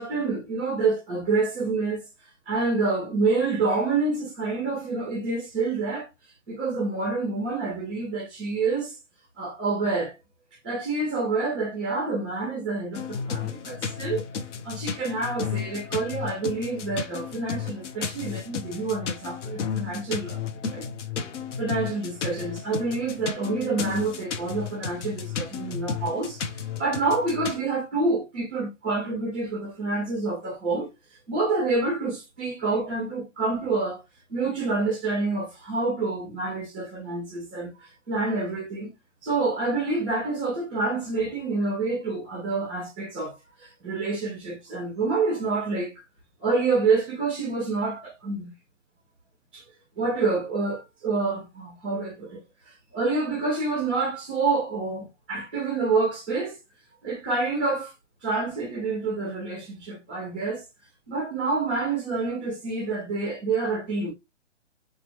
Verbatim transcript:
certain, you know, this aggressiveness and uh, male dominance is kind of, you know, it is still there, because the modern woman, I believe that she is uh, aware that she is aware that yeah, the man is the head of the family, but still uh, she can have a say. Like earlier, I believe that uh, financial, especially, let me give you an example of financial, uh, right? Financial discussions. I believe that only the man would take all the financial discussions in the house. But now, because we have two people contributing to the finances of the home, both are able to speak out and to come to a mutual understanding of how to manage the finances and plan everything. So I believe that is also translating in a way to other aspects of relationships. And woman is not like earlier, just because she was not um, what uh, uh, uh, how do I put it? Earlier, because she was not so uh, active in the workspace, it kind of translated into the relationship, I guess. But now man is learning to see that they they are a team.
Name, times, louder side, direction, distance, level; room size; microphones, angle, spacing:
voice 1, 0.0-2.1 2.5-6.1 6.5-9.0 9.4-10.1 10.6-14.3 14.6-20.4 20.7-20.9 21.6-26.4 26.8-30.9 31.3-34.0 34.3-38.9 39.2-46.0 46.4-48.5 49.5-49.6 50.0-56.6 57.0-57.9 58.2-60.6 61.1-64.1, right 3 dB, 10° right, 0.4 m, -27 dB
sound 1, 12.9-27.6, left 6 dB, 75° left, 0.6 m, -33 dB
2.8 x 2.3 x 3.0 m
hypercardioid pair, 160°, 37 cm